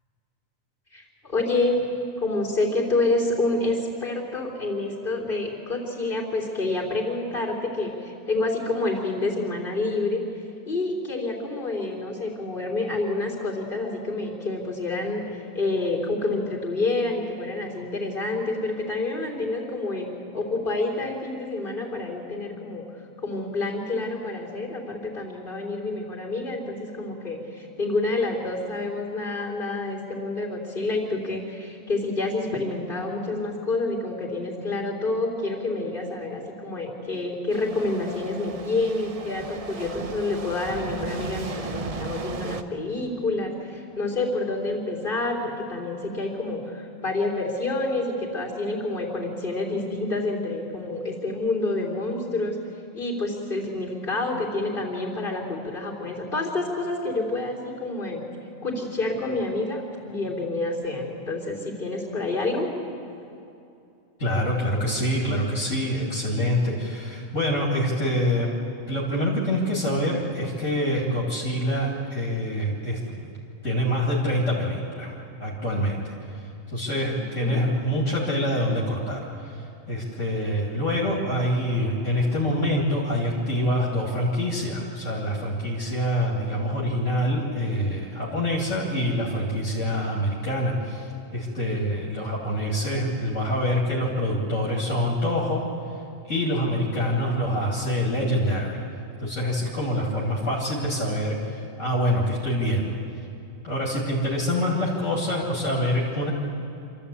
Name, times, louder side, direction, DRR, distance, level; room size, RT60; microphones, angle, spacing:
voice 1, 0.9-1.8 2.2-10.2 10.7-20.1 20.3-22.8 23.2-52.6 52.9-58.2 58.6-62.7 77.0-77.6, left 2 dB, 40° left, -1 dB, 3.8 m, -28 dB
sound 1, 37.5-42.6, right 4 dB, 35° right, 0.6 m, -36 dB
voice 2, 64.2-68.5 68.9-73.3 73.6-76.0 76.7-95.6 96.3-98.8 99.2-103.0 103.6-106.3, equal, 60° left, -5 dB, 3.0 m, -26 dB
26.5 x 14.0 x 8.5 m, 2.6 s
omnidirectional pair, 1.4 m